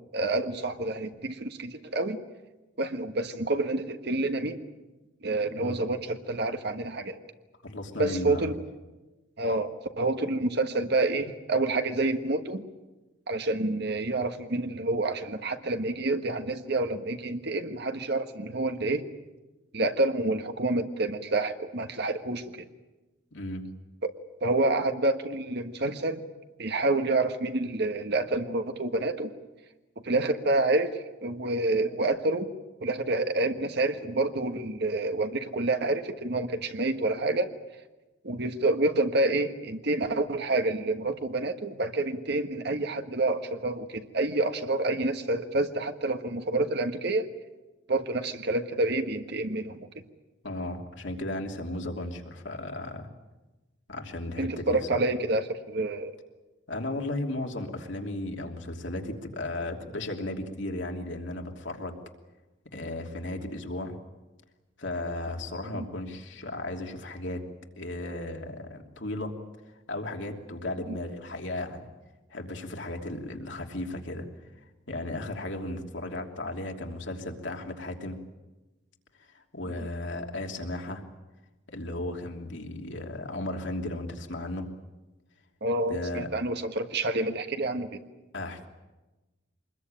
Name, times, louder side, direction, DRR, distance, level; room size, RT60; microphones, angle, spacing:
voice 1, 0.1-2.2 2.8-4.6 5.2-7.1 8.0-8.6 9.4-12.6 13.3-19.0 19.7-22.6 24.0-24.1 24.4-26.2 26.6-29.3 30.0-32.5 32.8-37.5 38.2-47.3 47.9-49.8 54.4-56.1 65.7-65.9 70.9-71.0 85.6-87.9, right 2 dB, 60° right, 6 dB, 1.5 m, -28 dB
voice 2, 5.4-5.8 7.6-8.5 23.3-23.7 50.4-53.1 53.9-55.0 56.7-62.0 62.7-64.0 64.8-69.4 69.9-71.9 72.3-74.3 74.9-78.2 79.3-81.0 81.7-84.7 85.9-86.3 88.3-88.7, left 1 dB, 70° left, 3 dB, 3.0 m, -35 dB
25.5 x 21.0 x 8.9 m, 1.1 s
head